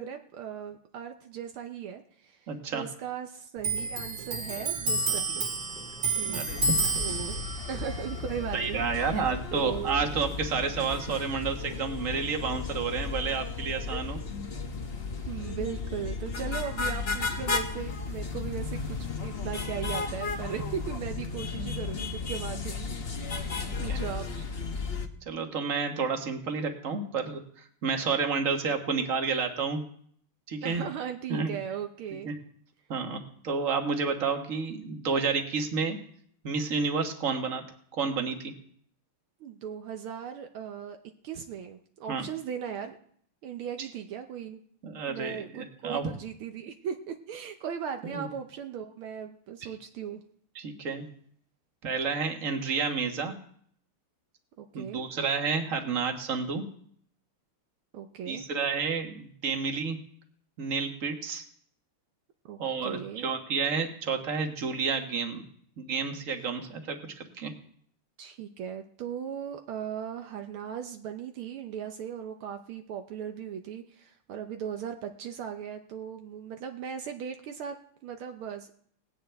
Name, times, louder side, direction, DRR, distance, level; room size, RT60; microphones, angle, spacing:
voice 1, 0.0-5.5 6.2-6.7 6.9-7.4 7.7-10.1 13.9-14.0 15.3-22.9 23.2-24.3 30.6-32.3 39.4-41.0 41.2-43.0 43.4-44.6 45.1-50.2 54.6-55.1 57.9-58.5 62.5-63.3 68.2-77.8 78.0-78.7, right 8 dB, 75° right, 5 dB, 1.7 m, -38 dB
voice 2, 2.5-2.8 6.3-6.8 8.5-14.2 23.6-24.0 25.3-29.8 30.5-30.8 31.3-31.5 32.2-32.3 32.9-36.0 36.4-37.6 37.9-38.5 42.1-42.3 44.8-46.1 48.0-48.3 50.6-51.0 51.8-53.3 54.7-56.6 58.3-60.0 60.6-61.4 62.6-65.4 65.8-67.5, right 5 dB, 40° right, 4 dB, 1.8 m, -30 dB
Clock, 3.6-10.6 10.9-12.2 12.5-13.4, right 3 dB, 55° right, 2.4 m, -32 dB
sound 1, 6.5-25.1, left 4 dB, 35° left, 1.0 m, -34 dB
18.5 x 17.0 x 3.5 m, 0.63 s
omnidirectional pair, 2.4 m